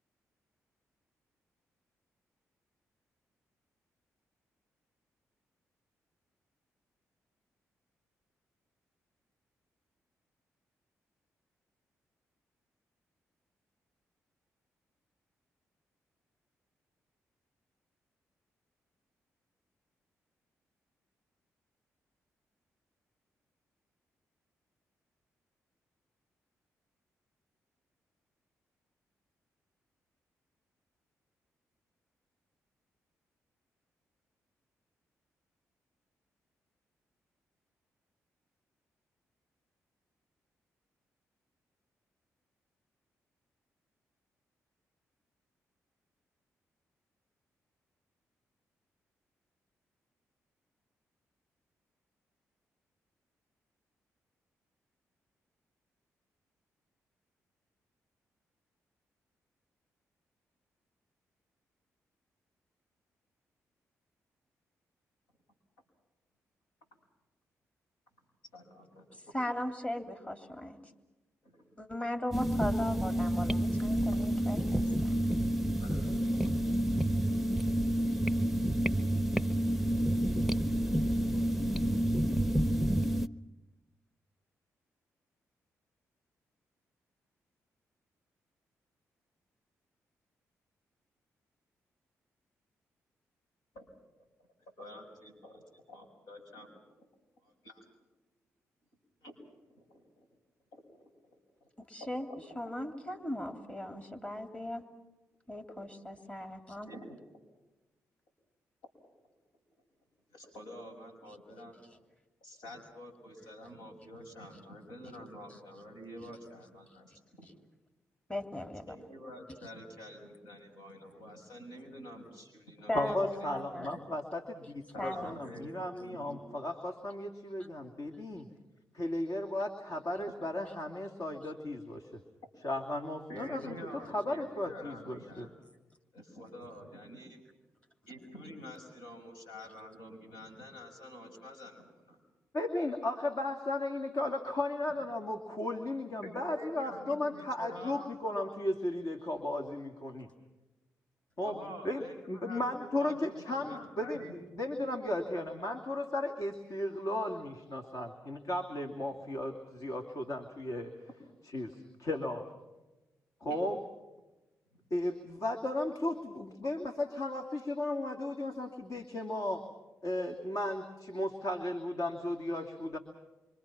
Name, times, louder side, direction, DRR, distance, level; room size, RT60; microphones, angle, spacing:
voice 1, 68.5-69.4 71.4-71.6 75.8-76.5 93.7-93.9 94.6-96.7 97.4-97.8 99.2-99.4 99.8-100.3 100.7-101.1 102.0-102.4 106.9-107.1 110.3-111.8 112.4-117.1 117.4-117.5 118.9-123.9 124.9-126.4 133.3-135.6 136.1-137.4 138.0-142.2 146.2-148.1 151.4-154.3 163.5-163.6, equal, 75° left, 3 dB, 6.7 m, -48 dB
voice 2, 69.1-70.9 71.8-75.1 101.8-102.3 102.5-104.8 105.5-106.9 117.4-117.5 118.3-119.0 122.9-124.0 125.0-125.4 130.2-130.3, left 1 dB, 15° left, 5 dB, 2.9 m, -38 dB
sound 1, 72.3-83.3, right 1 dB, 5° right, 0.9 m, -29 dB
voice 3, 122.9-128.5 128.9-132.2 132.6-135.5 142.5-150.3 151.4-151.6 151.8-154.2 154.5-160.9 161.5-162.5 163.4-163.8 164.9-169.6 170.0-173.0, left 1 dB, 50° left, 3 dB, 2.6 m, -35 dB
27.5 x 25.5 x 5.9 m, 1.1 s
hypercardioid pair, 40°, 7 cm